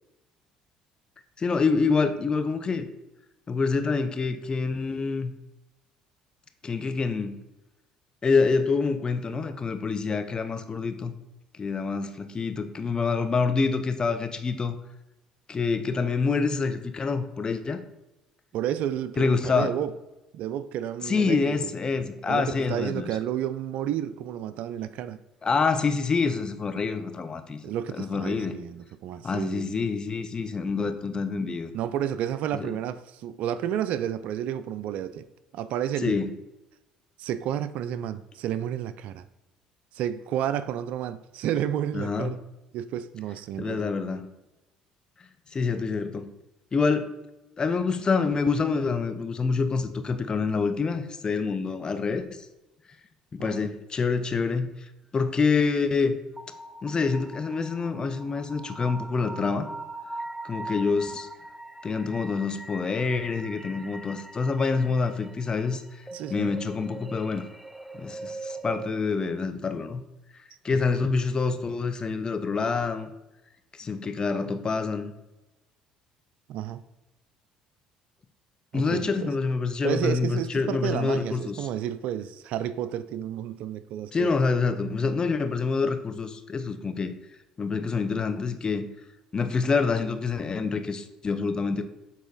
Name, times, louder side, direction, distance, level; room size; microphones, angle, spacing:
voice 1, 1.4-2.9 3.5-5.3 6.6-7.4 8.2-11.1 11.5-14.7 15.5-17.8 19.2-19.8 21.0-23.1 25.4-27.6 27.9-28.6 29.2-31.7 32.5-32.7 36.0-36.3 41.9-42.3 43.6-44.3 45.5-46.3 46.7-47.2 47.6-52.2 53.3-54.7 55.1-56.2 56.8-59.7 60.4-61.3 61.8-66.0 66.3-67.4 67.9-70.0 70.6-73.1 73.7-75.1 78.7-81.6 84.1-87.1 87.6-88.9 89.3-91.9, left 4 dB, 35° left, 0.7 m, -26 dB
voice 2, 18.5-19.9 20.3-21.6 22.3-25.2 27.6-29.7 31.7-35.3 35.5-36.3 37.2-39.2 39.9-42.4 42.7-43.9 53.4-53.7 66.1-66.5 70.7-71.1 76.5-76.8 78.7-79.3 79.8-84.3, right 10 dB, 70° right, 0.4 m, -31 dB
sound 1, 56.4-68.9, right 2 dB, 5° right, 0.5 m, -41 dB
7.2 x 3.8 x 4.0 m
hypercardioid pair, 65°, 2 cm